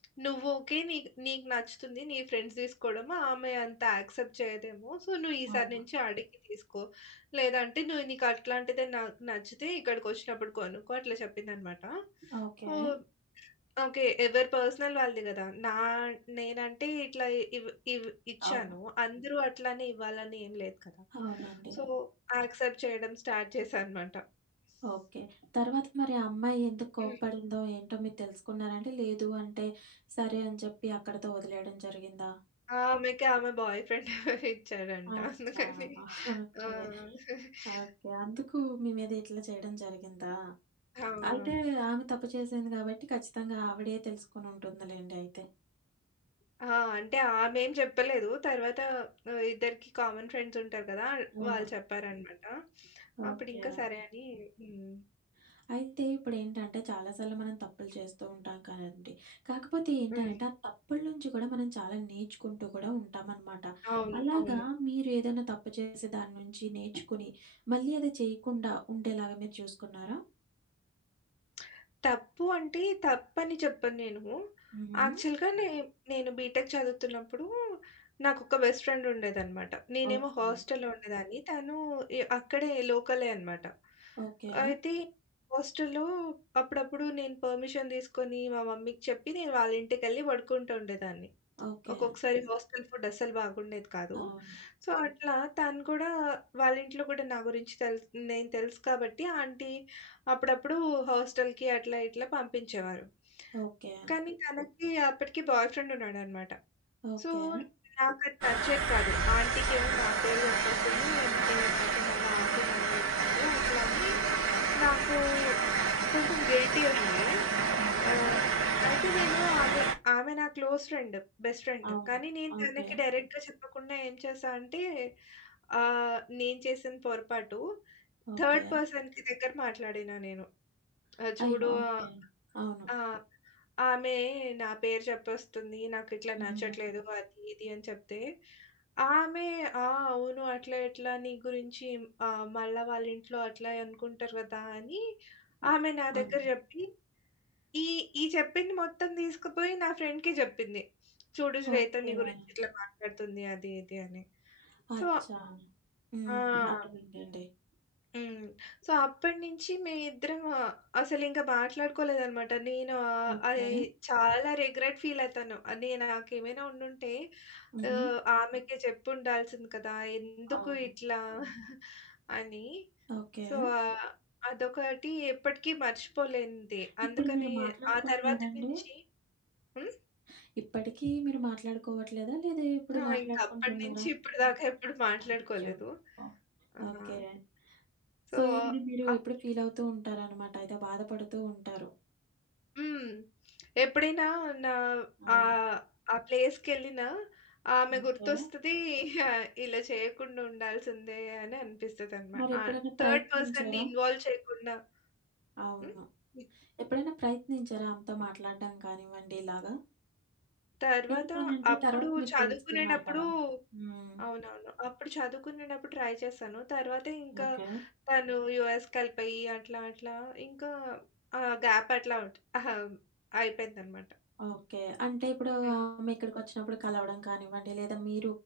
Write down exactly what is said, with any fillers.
నువ్వు ఓకే. నీకు నీకు నచ్చుతుంది నీ ఫ్రెండ్స్ తీసుకోవడము. ఆమె అంత యాక్సెప్ట్ చేయదేమో. సో, నువ్వు ఈసారి అవును. నుంచి అడిగి తీసుకో. లేదంటే నువ్వు నీకు అట్లాంటిదే నాకు నచ్చితే ఇక్కడికొచ్చినప్పుడు కొనుక్కో అట్లా చెప్పిందనమాట. ఓకే. ఓహ్! ఓకే. ఎవరి పర్సనల్ వాళ్ళది గదా! నా నేనంటే ఇట్లా ఇవ్ ఇవ్ అవును. ఇచ్చాను. అందరూ అట్లనే ఇవ్వాలని ఏం లేదు కదా! అవునండి. సో, యాక్సెప్ట్ చేయడం స్టార్ట్ చేశా అనమాట. ఓకే. తర్వాత మరి ఆ అమ్మాయి ఎందుకు హ్మ్. కోప్పడిందో ఏంటో మీరు తెలుసుకున్నారండి? లేదు అంటే సరే అని చెప్పి అక్కడితో వదిలేయడం జరిగిందా? ఆమెకి ఆమె బాయ్ ఫ్రెండ్ ఇచ్చాడంట. అచ్చా! అందుకని ఆ! ఓకే. ఓకే. అందుకు మీ మీద ఇట్లా చేయడం జరిగిందా? అంటే అవునవును. ఆమె తప్పు చేసింది కాబట్టి ఖచ్చితంగా ఆవిడే తెలుసుకొని ఉంటుందిలెండి అయితే. ఆ! అంటే ఆమేం చెప్పలేదు. తర్వాత ఆహ్, ఇద్దరికి కామన్ ఫ్రెండ్స్ ఉంటారు కదా! వాళ్ళు అవును. చెప్పారనమాట. ఓకే. అప్పుడింకా సరే అని హ్మ్. అయితే ఇప్పుడేంటంటే చాలా సార్లు మనం తప్పులు చేస్తూ ఉంటాం కదండీ. కాకపోతే హ్మ్. ఏంటనంటే ఆ తప్పుల నుంచి కూడా మనం చాలా నేర్చుకుంటూ కూడా ఉంటామనమాట. అవును. అలాగా అవును. మీరు ఏదైనా తప్పు చేసి దాని నుంచి నేర్చుకుని మళ్ళీ అది చేయకుండా ఉండేలాగా మీరు చూసుకున్నారా? తప్పు అంటే తప్పని చెప్పను నేను. హుహు. యాక్చువల్‌గా నే నేను బీటెక్ చదువుతున్నప్పుడు నాకొక బెస్ట్ ఫ్రెండ్ ఉండేదనమాట. నేనేమో ఓకే. హాస్టల్‌లో ఉండేదాన్ని. తను ఎ అక్కడే లోకలే అనమాట. ఓకే. అయితే హాస్టల్‌లో అప్పుడప్పుడు నేను పర్మిషన్ తీసుకొని మా మమ్మీకి చెప్పి నేను వాళ్ళ ఇంటికెళ్ళి పడుకుంటూ ఉండేదాన్ని. ఓకే. ఒక్కొక్కసారి హాస్టల్ ఫుడ్ అస్సలు బాగుండేది కాదు. అవును. సో, అట్లా తను కూడా వాళ్ళ ఇంట్లో కూడా నా గురించి తెలుసు నేను తెలుసు కాబట్టి ఆంటీ అప్పుడప్పుడు హాస్టల్‌కి అట్లా ఇట్లా పంపించేవారు. ఓకే. కానీ తనకి అప్పటికి బాయ్ ఫ్రెండ్ ఉన్నాడనమాట. So, okay. నాకది నచ్చేది కాదు. ఆంటీకేమో నా పేరు చెప్పొస్తుంది. నేనేంటంటే మళ్ళా ఆంటీ నన్ను తిడతారు. అట్లా అని నాకు కొంచెం గిల్టీ ఉంది. ఆహ్, అయితే నేను ఆమె ఆమె నా క్లోజ్ ఫ్రెండ్, బెస్ట్ ఫ్రెండ్. అవును. కానీ నేను ఓకే. తనకి డైరెక్ట్‌గా చెప్పకుండా ఏం చేశా అంటే ఆహ్, నేను చేసిన పొరపాటు ఓకే. థర్డ్ పర్సన్‌కి దగ్గర మాట్లాడినా నేను. ఆహ్, అయ్యో! చూడు ఓకే. అవును. ఆ! ఆమె నా పేరు చెప్పొస్తుంది. నాకిట్లా హ్మ్. నచ్చట్లేదు అది ఇది అని చెప్తే, ఆమె ఆ! అవును. అట్లా ఇట్లా నీ గురించి ఆహ్, మళ్ళా వాళ్ళ ఇంట్లో అట్లా అనుకుంటారు కదా! అని ఆమె నా దగ్గర అవును. చెప్పి, ఈ ఈ చెప్పింది మొత్తం తీసుకుపోయి నా ఫ్రెండ్‌కి చెప్పింది. చూడు శ్వేత నీ ఓకే. గురించి ఇట్లా మాట్లాడుతుంది అది ఇది అని. సో అచ్చా! హ్మ్. ఆ! అర్థమైందండి. హ్మ్. సో, అప్పటినుంచి మేమిద్దరం ఆహ్, అసలింక మాట్లాడుకోలేదనమాట. నేను ఆహ్, అది ఓకే. చాలా రిగ్రెట్ ఫీల్ అయితాను. నేను నాకేమైనా ఉండుంటే హుహు. ఆహ్, ఆమెకే చెప్పుండాల్సింది కదా! ఎందుకు అవును. ఇట్లా అని. ఓకే. సో, ఆహ్, అదొకటి ఎప్పటికీ మర్చిపోలేనిది. ఇప్పుడు మీరు అందుకని ఆ తర్వాత మాట్లాడుకుంటున్నారండి? నుంచి హ్మ్. ఇప్పటికీ మీరు మాట్లాడుకోవట్లేదా? లేదా ఇప్పుడు ఆ! ఇంక మాట్లాడుకుంటున్నారా? అప్పటినుంచి ఇప్పటిదాకా ఎప్పుడు అయ్యో! మాట్లాడుకోలేదు. ఆ! ఓకే. సో, సో, ఇది మీరు ఎప్పుడు అప్పుడు ఫీల్ అవుతూ ఉంటారనమాట. అయితే బాధపడుతూ ఉంటారు. హ్మ్. ఎప్పుడైనా నా అవును. ఆహ్, ఆ ప్లేస్‌కెళ్ళినా ఆమె ఓకే. గుర్తొస్తది. ఇలా చేయకుండా ఉండాల్సిందే అని అనిపిస్తదనమాట. ఆహ్, మరెప్పుడైనా థర్డ్ పర్సన్‌ని ప్రయత్నించారా? ఇన్వాల్వ్ చేయకుండా హ్మ్. అవును. ఎప్పుడైనా ప్రయత్నించారా ఆమెతో మాట్లాడడం కానివ్వండి ఇలాగా? తర్వాత ఎందుకనంటే అప్పుడు తర్వాత మీకు చదువుకునేటప్పుడు తెలుస్తుందంటారా? హ్మ్. అవునవును. అప్పుడు చదువుకునేటప్పుడు ట్రై చేశాను. తర్వాత ఇంకా ఓకే. తను యూఎస్‌కెళ్ళిపోయి అట్లా అట్లా ఇంకా ఆహ్, గ్యాప్ అట్లా ఉంట్ అహా! అయిపోయిందనమాట. ఓకే. అంటే ఇప్పుడు హ్మ్. ఆమె ఇక్కడికొచ్చినప్పుడు కలవడం కానివ్వండి, లేదా మీరు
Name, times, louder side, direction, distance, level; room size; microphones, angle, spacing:
voice 1, 0.2-6.2 6.5-12.0 12.7-13.0 13.4-20.7 21.4-21.5 21.8-24.2 27.0-27.2 32.7-37.8 40.9-41.5 46.6-55.0 60.1-60.4 63.8-64.6 71.6-74.5 74.9-83.7 84.0-84.2 84.5-85.0 85.5-91.3 91.9-103.1 103.4-103.6 104.1-106.5 107.2-107.6 108.0-115.6 116.1-117.4 118.0-118.5 118.8-127.8 128.4-130.4 131.2-132.1 132.9-133.2 133.8-138.7 139.0-146.9 147.7-150.8 151.3-154.2 155.0-155.2 156.3-156.9 158.1-172.8 173.5-174.1 174.4-179.0 179.8-179.9 182.9-186.0 186.7-187.3 188.3-188.7 189.1-189.2 192.8-193.2 193.8-202.7 203.0-204.8 205.8-205.9 206.3-206.5 210.8-213.6 214.2-221.0 221.3-223.0 223.3-224.1 225.6-225.7, left 4 dB, 30° left, 0.5 m, -34 dB
voice 2, 5.5-5.8 12.3-12.9 18.4-18.7 21.1-21.8 24.8-32.4 35.1-35.3 35.5-37.0 37.6-40.5 41.2-45.5 51.3-51.7 53.2-53.9 55.4-60.5 60.9-70.2 74.7-75.2 80.0-80.5 84.2-84.7 91.6-92.1 94.1-94.6 103.5-104.1 107.0-107.6 112.3-112.7 117.8-118.2 121.8-122.2 122.5-123.0 128.3-128.7 131.4-132.2 132.5-132.9 136.4-136.8 146.1-146.4 151.7-152.4 154.6-155.0 155.3-155.6 156.1-157.5 163.3-163.8 167.7-168.1 170.5-170.9 173.1-173.7 176.8-176.9 177.2-178.8 180.3-180.5 180.7-184.1 185.6-185.8 186.2-186.3 186.8-187.4 187.7-187.8 188.4-191.9 195.2-195.5 197.9-198.5 202.3-203.9 205.6-206.0 206.5-206.6 206.9-209.8 211.1-213.3 213.7-214.2 217.3-217.8 224.4-228.4, right 4 dB, 45° right, 1.6 m, -37 dB
sound 1, 108.4-119.9, right 5 dB, 90° right, 0.8 m, -30 dB
4.9 x 2.5 x 3.5 m
head